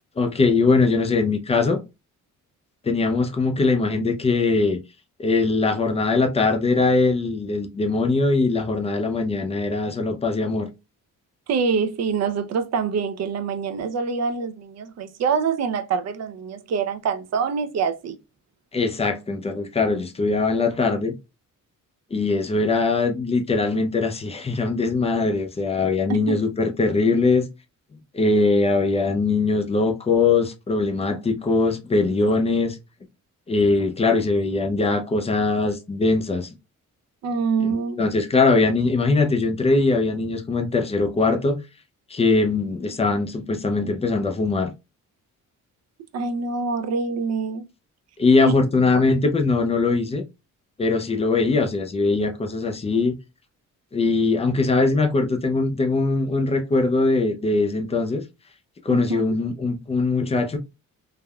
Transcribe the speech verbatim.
Ok, y bueno, yo no sé, en mi caso teníamos como que la imagen de que eh, la jornada de la tarde era el, el demonio y la jornada de la mañana era solo paz y amor. Sí, sí, nosotros también, que en la mañana solo iban los niños juiciosos y en la tarde los niños que eran canzones y así. Exacto, entonces claro, yo estudiaba en la tarde y eso era literalmente era así, era un desmadre, o sea, había niños súper terribles, eh, había niños locos, problemáticos, peleones, eh, claro, y se veían ya cosas densas. Mm, Entonces, claro, había niños, imagínate, yo entré y había niños como en tercero o cuarto que mm, estaban supuestamente empezando a fumar. ay, no, horrible. Y Y, afortunadamente, pues no, no lo hice, pero sí lo veía, o sea, sí veía cosas así. Y aunque, sabes, me acuerdo, tengo un, tengo un, un recuerdo de, de ese entonces, que conocí un, un, un muchacho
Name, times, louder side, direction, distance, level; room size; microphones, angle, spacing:
voice 1, 0.2-1.8 2.8-4.8 5.2-10.7 18.7-21.1 22.1-27.5 28.1-32.8 33.5-36.5 37.6-41.6 42.1-44.7 48.2-50.2 50.8-53.1 53.9-58.2 58.8-60.6, left 3 dB, 20° left, 0.4 m, -21 dB
voice 2, 11.5-18.2 26.1-26.4 37.2-38.0 46.1-47.7 48.5-48.6 58.9-59.2, right 5 dB, 55° right, 0.5 m, -25 dB
3.4 x 2.1 x 2.2 m
cardioid pair, 140°, 32 cm